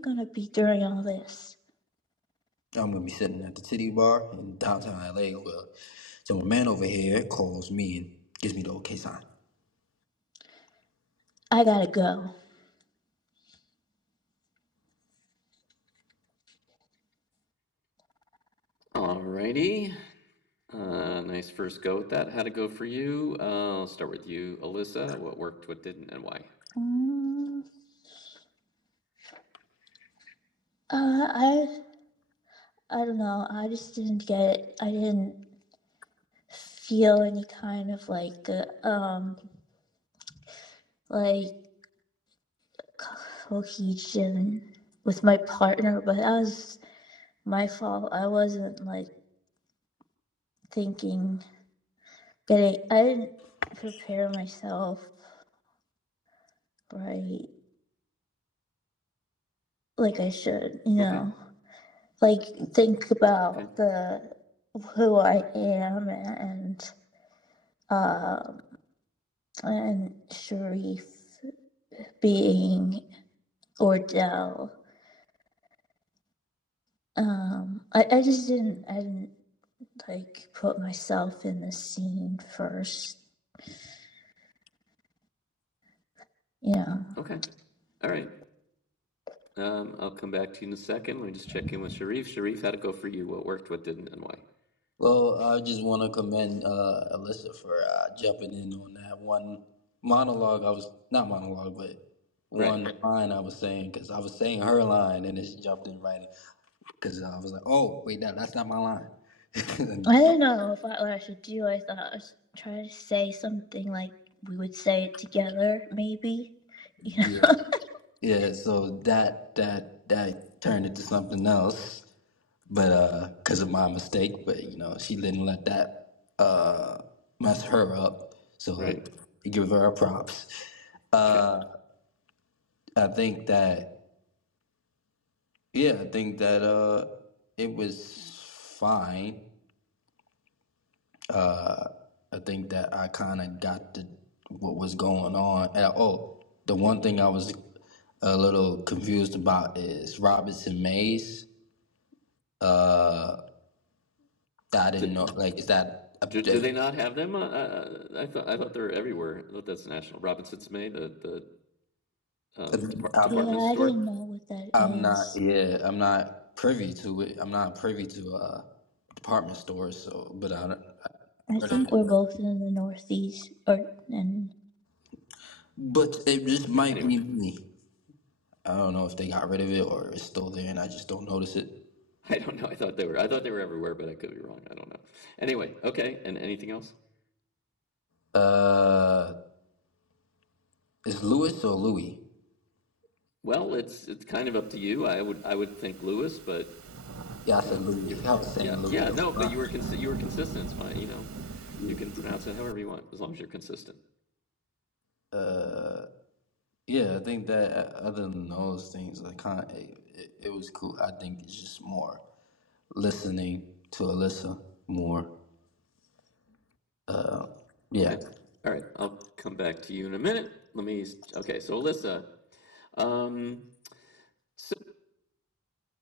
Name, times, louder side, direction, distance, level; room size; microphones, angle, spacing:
voice 1, 0.0-1.5 11.5-12.3 26.8-27.6 28.2-28.3 30.9-31.7 32.9-35.3 36.5-39.3 40.5-40.7 41.1-41.5 43.0-44.6 45.0-46.7 47.5-49.0 50.8-51.4 52.5-53.3 53.8-55.0 56.9-57.4 60.0-61.3 61.7-61.8 62.2-64.2 64.7-66.9 67.9-68.5 69.6-71.0 71.4-71.5 71.9-73.0 73.8-74.7 77.2-79.3 80.0-83.1 83.6-84.0 86.6-87.2 89.3-89.4 91.6-91.7 110.0-112.2 112.5-114.1 114.4-116.4 116.7-117.6 163.3-165.1 171.5-174.5, left 2 dB, 20° left, 0.9 m, -27 dB
voice 2, 2.7-8.1 8.4-9.2 53.9-54.0 95.0-99.6 100.0-102.0 102.5-106.5 107.0-109.0 109.5-110.1 117.0-117.4 118.2-120.3 120.6-122.0 122.7-125.9 126.4-127.0 127.4-128.1 128.6-128.9 129.4-131.6 133.0-133.8 135.7-137.1 137.6-139.4 141.3-141.9 142.3-144.1 144.5-146.2 146.7-147.5 148.2-151.4 152.6-153.4 154.7-155.9 156.2-156.6 162.7-163.4 164.7-166.3 166.6-168.6 169.2-170.8 171.6-172.1 175.4-177.6 178.6-181.7 188.3-189.3 191.0-192.1 197.5-199.5 201.8-202.2 205.3-206.1 206.9-209.9 210.1-212.2 212.9-213.6 213.9-214.6 214.9-215.3 217.1-217.5 217.9-218.2, left 4 dB, 70° left, 1.1 m, -27 dB
voice 3, 18.9-20.1 20.7-26.5 61.0-61.2 63.6-63.7 87.2-87.4 88.0-88.3 89.6-94.4 102.6-102.8 128.8-129.0 155.0-155.1 156.3-161.4 162.5-162.8 163.3-163.9 171.5-171.8 176.9-177.1 182.2-186.9 193.4-196.7 197.6-198.2 198.6-201.3 201.9-203.9 218.1-218.2 218.6-219.1 219.4-220.5 220.7-222.2 222.5-223.6 224.0-224.2 224.6-224.7, left 3 dB, 45° left, 0.8 m, -32 dB
Thunderstorm / Rain, 195.0-202.7, right 4 dB, 90° right, 0.8 m, -39 dB
27.0 x 16.0 x 8.7 m
head